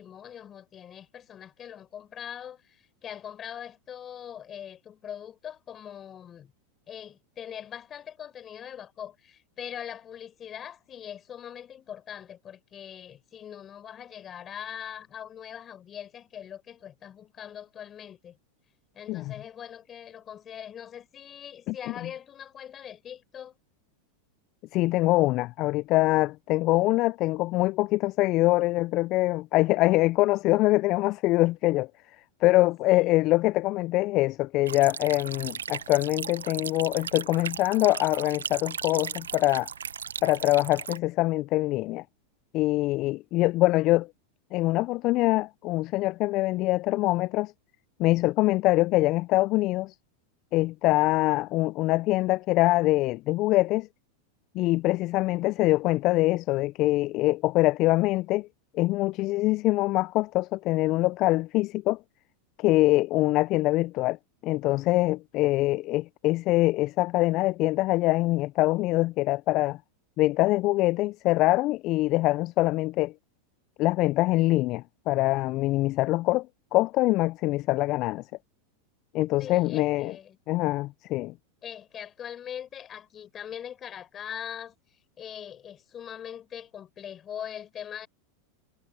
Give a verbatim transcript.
testimonios o tienes personas que lo han comprado, que han comprado esto, eh, tus productos como eh, tener bastante contenido de backup, pero la publicidad sí es sumamente importante porque si no, no vas a llegar a, a nuevas audiencias, que es lo que tú estás buscando actualmente. Entonces Claro. es bueno que lo consideres. No sé si, si has abierto una cuenta de TikTok. Sí, tengo una. Ahorita tengo una, tengo muy poquitos seguidores. Yo creo que hay, hay, hay conocidos míos que tienen más seguidores que yo. Pero eh, eh, lo que te comenté es eso, que ya em, actualmente tengo, estoy comenzando a organizar las cosas para, para trabajar precisamente en línea. Y yo- bueno, yo en una oportunidad, un señor que me vendía termómetros me hizo el comentario que allá en Estados Unidos está un- una tienda que era de de juguetes y precisamente se dio cuenta de eso, de que eh, operativamente es muchísimo más costoso tener un local físico que una tienda virtual. Entonces, eh, es- ese, esa cadena de tiendas allá en Estados Unidos, que era para ventas de juguetes, cerraron y dejaron solamente las ventas en línea para minimizar los cor- costos y maximizar la ganancia. Entonces, Sí, es me, que ajá, sí, Es que actualmente aquí también en Caracas eh, es sumamente complejo el tema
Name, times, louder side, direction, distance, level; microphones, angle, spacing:
voice 1, 0.0-6.5 6.9-18.4 18.9-23.6 32.9-33.1 79.4-80.4 81.6-84.7 85.2-88.1, left 9 dB, 30° left, 4.4 m, -42 dB
voice 2, 24.7-31.9 32.4-39.7 40.2-42.0 42.5-44.1 44.5-47.5 48.0-49.9 50.5-53.9 54.5-58.5 58.7-62.0 62.6-64.2 64.4-69.8 70.2-73.1 73.8-76.5 76.7-78.2 79.1-80.1 80.5-81.3, left 18 dB, 45° left, 0.4 m, -24 dB
sound 1, 34.7-41.0, right 7 dB, 80° right, 1.1 m, -36 dB
hypercardioid pair, 95°, 0 cm